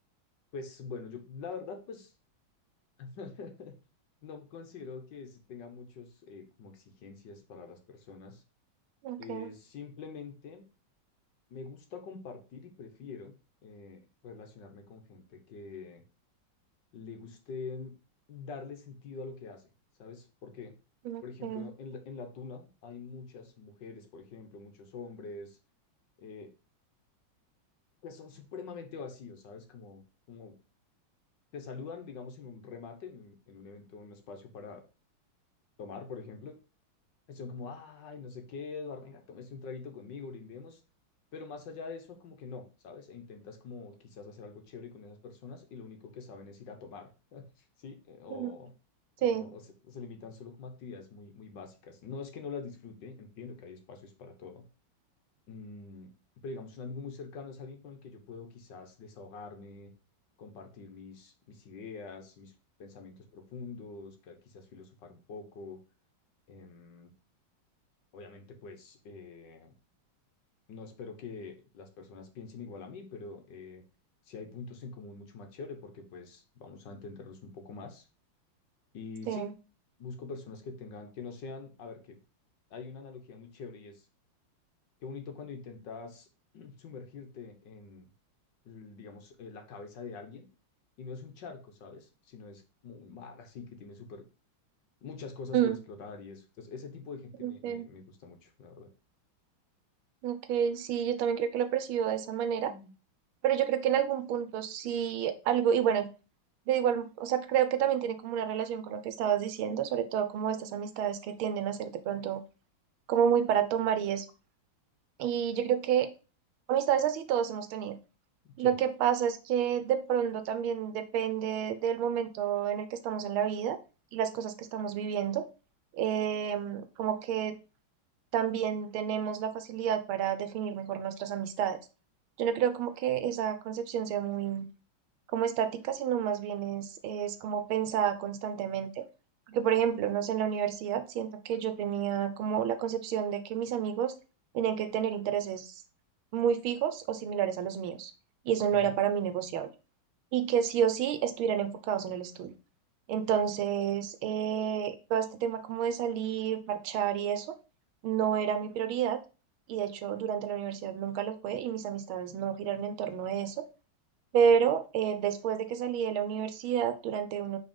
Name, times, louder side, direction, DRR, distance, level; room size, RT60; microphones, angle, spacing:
voice 1, 0.5-2.1 3.0-3.7 4.2-8.4 9.2-10.6 11.5-13.3 13.6-16.0 16.9-17.9 18.3-19.6 20.0-20.7 21.2-25.6 26.2-26.5 28.0-30.0 30.3-30.6 31.5-34.8 35.8-36.5 37.3-40.8 41.3-47.4 47.8-48.7 49.2-49.6 49.9-54.6 55.5-56.1 56.4-59.9 60.4-62.5 62.8-65.8 66.5-67.1 68.1-69.7 70.7-73.8 74.3-78.1 78.9-79.5 80.0-82.2 82.7-84.1 85.0-86.3 86.5-88.1 88.6-90.5 91.0-94.2 95.0-98.9 102.6-102.9 118.4-118.8 148.7-149.0, left 4 dB, 65° left, 4 dB, 1.6 m, -45 dB
voice 2, 9.0-9.5 21.0-21.7 48.3-48.5 49.2-49.5 79.3-79.5 95.5-95.8 97.4-97.9 100.2-102.7 103.4-106.1 106.7-112.4 113.1-114.3 115.2-116.1 116.7-118.0 118.6-123.8 124.1-125.4 125.9-127.6 128.3-131.8 132.4-134.7 135.3-139.0 139.5-144.1 144.5-145.7 146.3-148.1 148.4-149.7 150.3-152.5 153.1-157.5 158.0-159.2 159.7-163.6 164.3-167.6, right 8 dB, 85° right, 10 dB, 1.6 m, -30 dB
5.4 x 3.8 x 5.3 m, 0.33 s
omnidirectional pair, 2.2 m